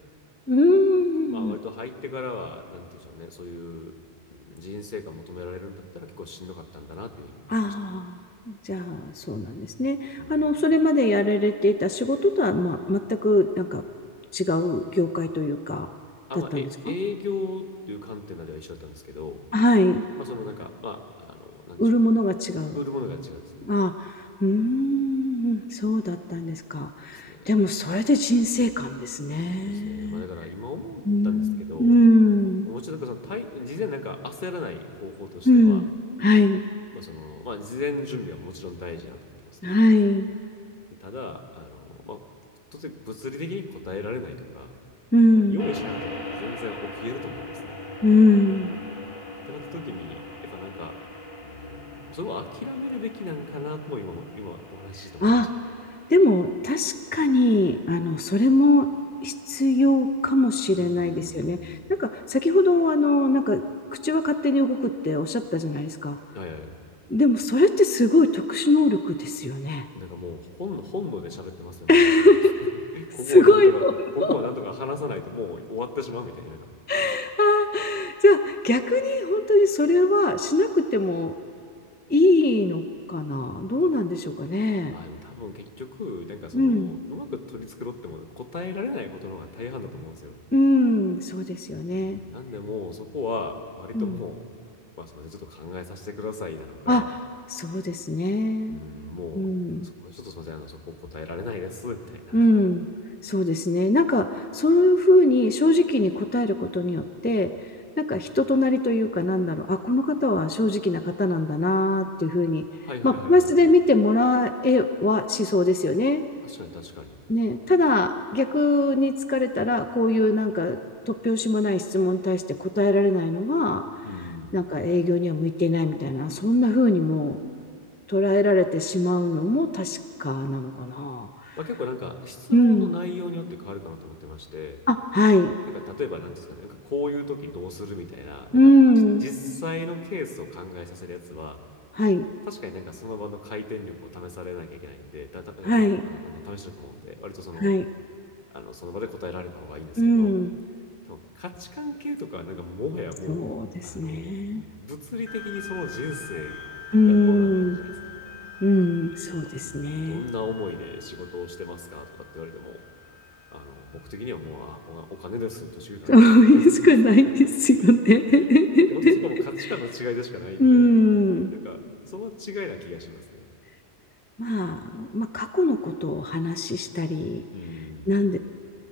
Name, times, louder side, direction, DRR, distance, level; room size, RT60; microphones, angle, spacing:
voice 1, 0.5-1.5 7.5-8.2 8.5-13.8 14.3-15.9 16.5-16.9 19.5-20.0 21.8-22.8 23.6-30.2 31.1-32.7 35.4-35.9 36.2-36.6 39.6-40.3 45.1-45.6 48.0-48.8 55.2-55.5 56.1-58.9 59.2-63.6 64.0-66.2 67.1-69.9 71.9-72.5 73.3-73.9 74.2-74.3 76.9-81.3 82.1-82.8 83.1-84.9 86.5-86.9 90.5-92.2 93.9-94.2 96.9-97.0 97.5-98.8 99.3-99.9 102.3-102.8 103.2-107.5 108.0-112.6 113.0-116.2 117.3-120.8 121.1-124.0 124.5-127.4 128.1-131.6 132.5-132.9 134.9-135.5 138.5-139.2 141.9-142.2 145.6-146.1 147.6-147.8 150.0-150.5 153.3-154.6 156.9-157.8 158.6-160.2 166.1-169.2 170.6-171.5 174.4-177.4 178.1-178.4, left 1 dB, 15° left, 9 dB, 0.5 m, -21 dB
voice 2, 1.3-4.0 4.3-7.4 10.2-10.6 16.3-19.4 20.2-21.8 22.7-23.7 27.1-27.4 29.7-32.0 32.6-35.8 36.9-39.5 41.0-42.2 42.7-44.7 45.3-47.8 49.5-50.9 51.4-55.4 60.7-61.9 66.3-66.7 69.9-72.1 72.9-73.8 74.1-76.7 84.8-90.4 91.9-94.4 95.0-97.1 98.7-99.5 99.8-102.4 112.8-113.7 116.4-117.2 124.0-124.5 131.6-134.8 135.6-138.7 139.2-141.6 142.5-147.7 148.5-150.3 151.0-153.4 153.8-156.6 157.1-157.9 159.3-162.8 163.5-166.2 166.5-166.6 168.3-168.4 168.9-169.4 169.7-170.9 171.3-173.5 177.5-178.1, left 3 dB, 45° left, 6 dB, 1.4 m, -35 dB
sound 1, 45.6-60.9, left 2 dB, 30° left, 2.1 m, -41 dB
sound 2, 155.3-166.1, left 9 dB, 75° left, 2.7 m, -44 dB
24.0 x 17.0 x 8.0 m, 2.5 s
omnidirectional pair, 1.1 m